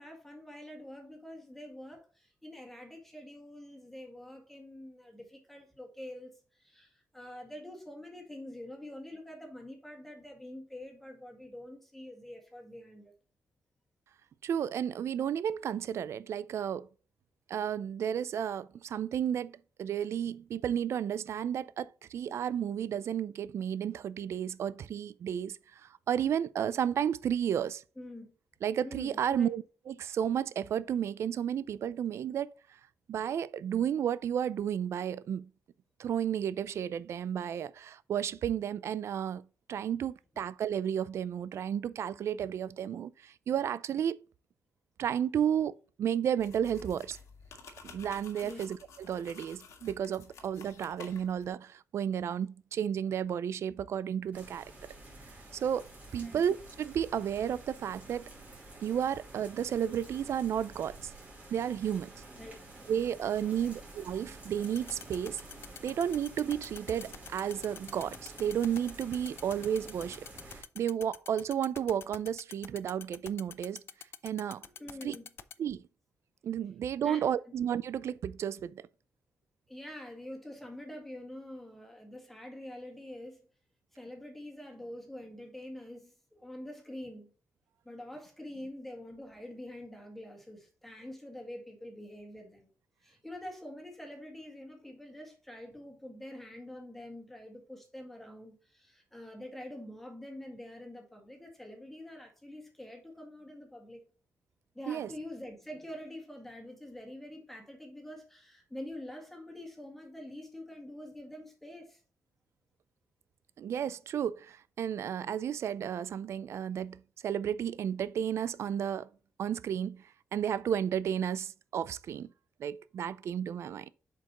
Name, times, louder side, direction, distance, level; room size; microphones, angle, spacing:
voice 1, 0.0-13.1 28.0-28.3 28.8-29.5 48.4-48.7 56.2-56.4 62.3-62.6 63.6-63.7 74.6-75.3 77.0-77.3 79.7-83.4 83.9-87.3 87.8-92.7 93.0-104.0 104.7-112.0, left 1 dB, 5° left, 1.9 m, -46 dB
voice 2, 14.4-16.9 17.5-27.8 28.6-32.5 33.1-35.5 36.0-39.4 39.7-44.2 45.0-47.2 47.8-54.7 55.5-55.8 56.1-58.3 58.8-61.1 61.5-62.1 62.9-65.4 65.8-73.8 74.2-74.6 75.0-75.2 75.6-75.8 76.4-78.8 104.9-105.1 113.6-119.1 119.4-120.0 120.3-122.3 122.6-123.9, right 9 dB, 60° right, 0.4 m, -32 dB
sound 1, 46.4-51.5, left 5 dB, 75° left, 1.8 m, -52 dB
sound 2, 54.3-70.6, right 2 dB, 25° right, 3.1 m, -50 dB
sound 3, 64.6-75.5, left 8 dB, 50° left, 0.5 m, -45 dB
7.5 x 5.3 x 2.9 m
wide cardioid pair, 140°, 5 cm